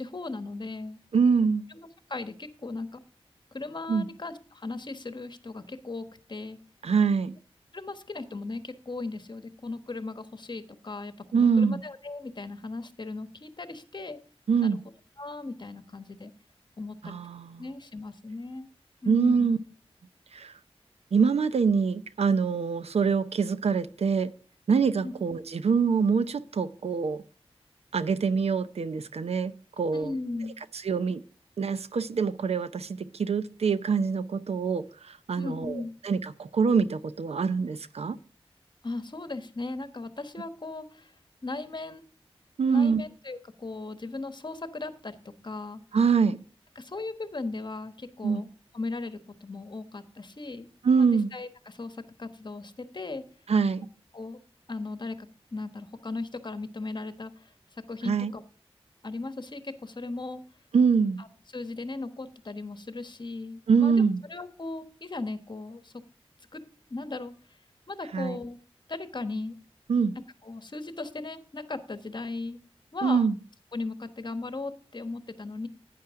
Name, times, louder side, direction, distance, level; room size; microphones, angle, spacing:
voice 1, 0.0-1.0 1.7-1.8 2.1-3.0 3.5-6.6 7.7-14.2 14.6-14.8 15.2-16.3 16.8-17.2 17.6-18.7 19.0-19.6 25.0-25.1 29.9-30.5 35.4-35.9 38.8-41.1 41.4-42.0 42.7-45.2 45.4-45.8 46.7-50.7 51.0-53.2 54.1-54.4 54.7-57.5 57.9-58.4 59.0-60.4 61.2-61.3 61.5-64.0 64.3-65.9 66.5-66.6 66.9-67.3 67.9-68.6 68.9-69.5 70.4-72.6 72.9-73.3 73.7-75.7, left 3 dB, 45° left, 1.3 m, -37 dB
voice 2, 1.1-1.7 3.9-4.1 6.8-7.3 11.3-11.8 14.5-14.8 17.0-17.6 19.1-19.6 20.3-20.5 21.1-24.3 24.7-27.2 27.9-30.1 30.8-31.2 31.6-38.2 42.6-43.0 45.9-46.4 48.2-48.4 50.8-51.3 53.5-53.9 58.0-58.3 60.7-61.2 63.7-64.2 68.1-68.4 69.9-70.2 73.0-73.3, right 5 dB, 90° right, 0.7 m, -25 dB
11.5 x 9.5 x 3.6 m
wide cardioid pair, 65°, 10 cm